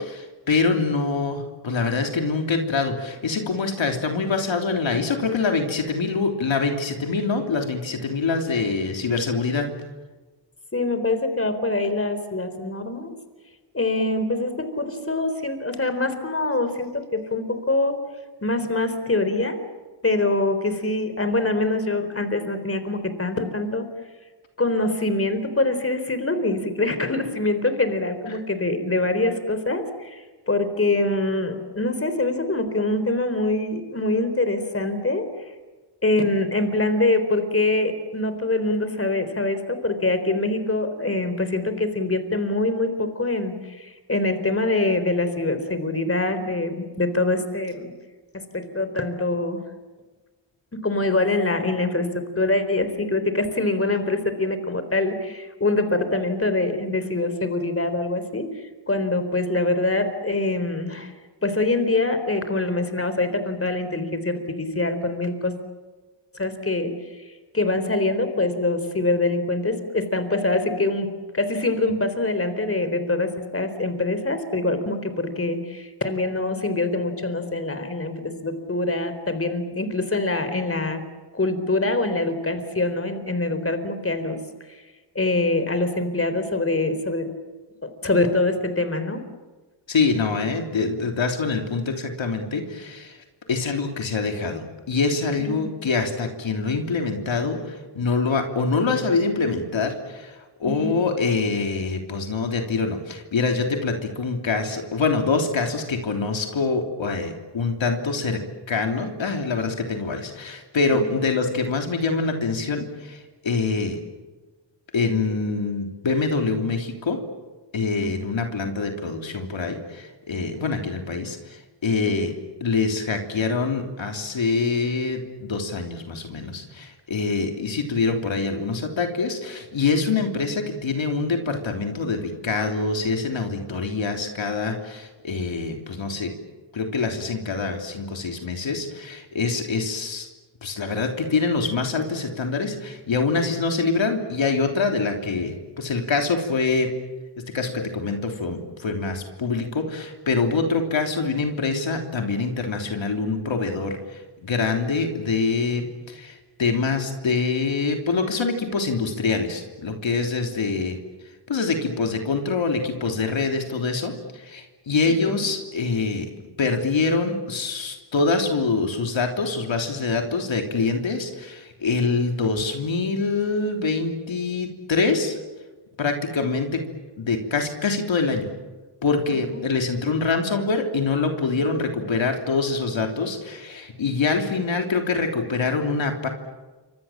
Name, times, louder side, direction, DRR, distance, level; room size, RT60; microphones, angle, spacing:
voice 1, 0.0-9.7 89.9-93.2 93.5-97.6 97.9-100.3 100.6-108.4 108.7-114.0 114.9-117.2 117.7-122.3 122.6-136.3 136.7-140.3 140.6-146.9 147.5-154.0 154.4-156.3 156.6-161.0 161.5-166.3 166.6-175.4 176.0-176.8 177.2-178.5 179.0-186.3, left 4 dB, 85° left, 3 dB, 3.4 m, -25 dB
voice 2, 10.7-13.1 13.7-18.0 18.4-19.6 20.0-23.9 24.6-35.3 36.0-47.9 48.3-49.7 50.7-61.1 61.4-65.6 66.3-67.2 67.5-81.0 81.3-84.4 84.7-84.8 85.1-87.3 87.8-89.2 95.4-95.7 100.6-101.0 110.9-111.0 118.0-118.1 122.1-122.2 165.0-165.4 179.5-179.6 181.7-181.8, left 2 dB, 30° left, 9 dB, 4.1 m, -24 dB
28.5 x 26.0 x 7.4 m, 1.3 s
wide cardioid pair, 85°, 44 cm